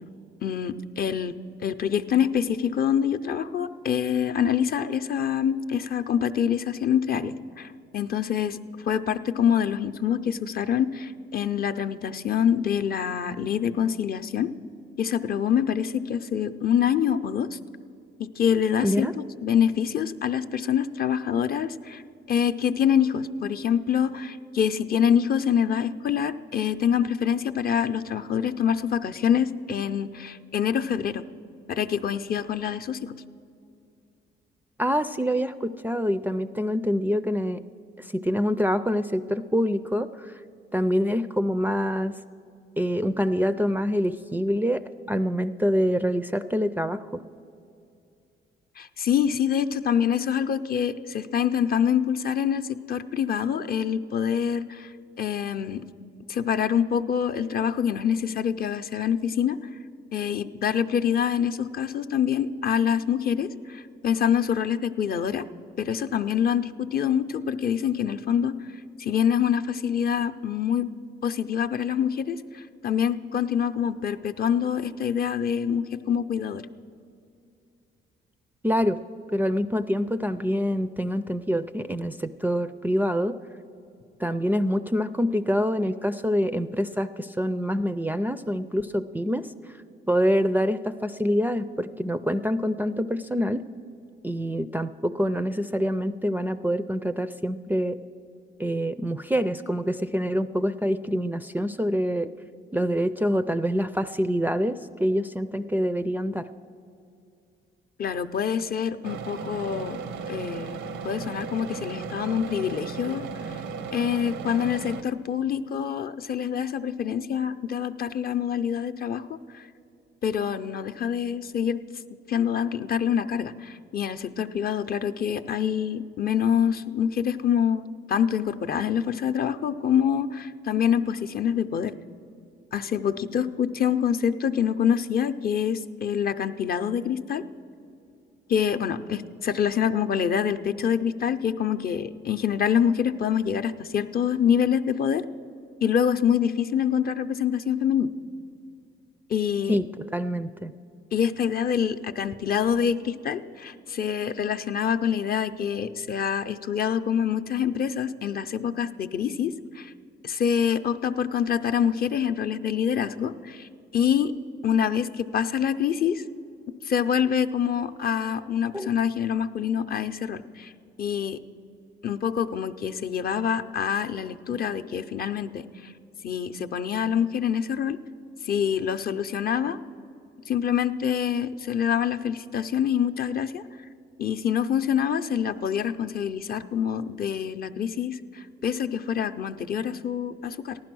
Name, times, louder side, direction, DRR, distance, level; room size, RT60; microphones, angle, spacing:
voice 1, 0.4-1.3 1.6-14.5 15.0-17.6 18.4-22.0 22.3-31.2 31.7-33.1 48.8-55.8 56.3-59.6 60.1-65.5 65.8-70.9 71.2-76.6 108.0-110.0 110.3-110.8 111.0-113.6 113.9-119.7 120.2-121.8 122.3-131.9 132.7-137.4 138.5-145.3 145.8-148.1 149.3-149.8 151.1-159.9 160.2-164.3 164.6-166.2 166.8-170.7 171.0-171.4 172.0-175.9 176.2-178.0 178.4-179.8 180.5-183.9 184.2-190.8, left 8 dB, 50° left, 10 dB, 0.6 m, -26 dB
voice 2, 18.8-19.1 34.8-37.6 38.0-40.3 40.7-42.1 42.8-44.8 45.1-47.0 78.6-79.0 79.3-83.3 84.2-89.5 90.1-93.6 94.2-98.0 98.6-102.3 102.7-106.5 149.7-150.7 168.7-168.9, equal, 10° right, 11 dB, 0.3 m, -26 dB
sound 1, 109.0-115.0, right 5 dB, 90° right, 0.8 m, -35 dB
15.0 x 11.5 x 6.1 m, 2.5 s
cardioid pair, 90°, 20 cm